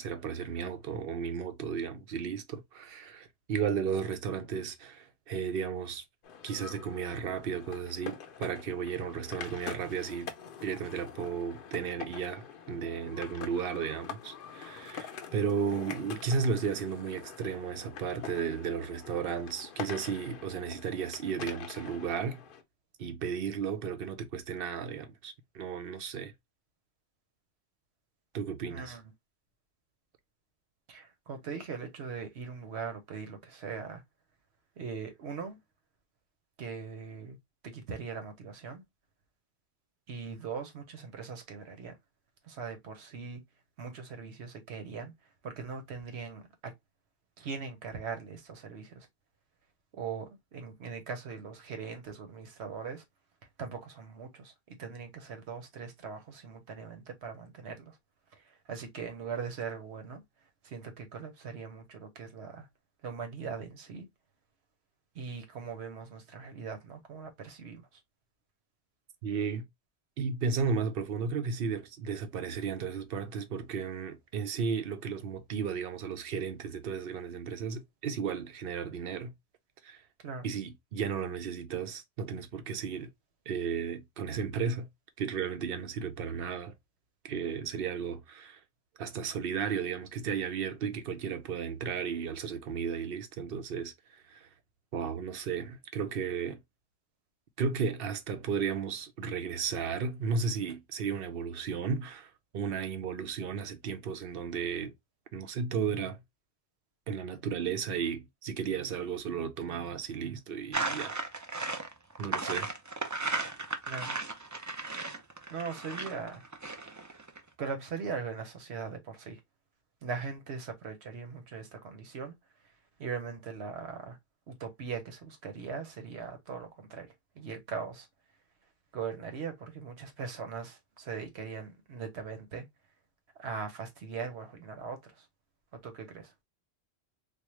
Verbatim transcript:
hacer aparecer mi auto o mi moto, digamos, y listo. Igual de los restaurantes, eh, digamos, quizás de comida rápida, cosas así, para que voy a ir a un restaurante de comida rápida si directamente la puedo tener y ya de, de algún lugar, digamos. Pero quizás lo estoy haciendo muy extremo esa parte de, de los restaurantes. Quizás sí, o sea, necesitarías ir, digamos, al lugar y pedirlo, pero que no te cueste nada, digamos. No, no sé. ¿Tú qué opinas? Mm, Como te dije, el hecho de ir a un lugar o pedir lo que sea, eh, uno, que te quitaría la motivación y dos, muchas empresas quebrarían. O sea, de por sí muchos servicios se caerían porque no tendrían a quién encargarle estos servicios. O en, en el caso de los gerentes o administradores, tampoco son muchos y tendrían que hacer dos, tres trabajos simultáneamente para mantenerlos. Así que en lugar de ser algo bueno, siento que colapsaría mucho lo que es la, la humanidad en sí y cómo vemos nuestra realidad, ¿no? Cómo la percibimos. Y, y pensando más a profundo, creo que sí des- desaparecerían todas esas partes porque mm, en sí lo que los motiva, digamos, a los gerentes de todas esas grandes empresas es igual generar dinero. Y Claro, si ya no lo necesitas, no tienes por qué seguir eh, con esa empresa, que realmente ya no sirve para nada, que sería algo hasta solidario, digamos, que esté ahí abierto y que cualquiera pueda entrar y alzarse comida y listo. Entonces, wow, no sé, creo que, creo que hasta podríamos regresar, no sé si sería una evolución o una involución hace tiempos en donde, no sé, todo era en la naturaleza y si querías algo solo lo tomabas y listo y ya, no lo sé. claro. No, sería... colapsaría algo en la sociedad de por sí. La gente se aprovecharía mucho de esta condición y realmente la utopía que se buscaría sería todo lo contrario. Y el caos gobernaría porque muchas personas se dedicarían netamente a fastidiar o arruinar a otros. ¿O tú qué crees?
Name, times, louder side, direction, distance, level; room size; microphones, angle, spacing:
voice 1, 0.0-6.0 6.4-10.3 10.6-22.4 23.0-26.3 28.3-29.0 69.2-69.7 70.2-79.3 79.8-80.0 80.4-83.1 83.5-84.9 85.2-86.7 87.2-88.6 89.0-94.5 94.9-96.6 97.6-104.9 105.3-106.2 107.1-111.2 112.2-112.7, right 6 dB, 65° right, 0.8 m, -34 dB
sound 1, 6.2-22.6, left 7 dB, 60° left, 0.7 m, -45 dB
voice 2, 28.7-29.1 30.9-34.0 34.8-35.6 36.6-37.4 37.6-38.8 40.1-42.0 42.4-43.4 43.8-45.1 45.4-46.7 47.4-49.1 49.9-53.0 53.6-58.0 58.3-60.2 60.6-62.7 63.0-64.1 65.1-68.0 80.2-80.5 113.9-114.2 115.0-115.1 115.5-116.4 117.6-119.4 120.0-122.3 123.0-124.2 124.5-128.1 128.9-132.7 133.4-135.3 135.7-136.3, right 5 dB, 85° right, 1.2 m, -40 dB
sound 2, 110.7-117.4, right 3 dB, 30° right, 0.3 m, -35 dB
3.5 x 2.4 x 3.0 m
omnidirectional pair, 1.1 m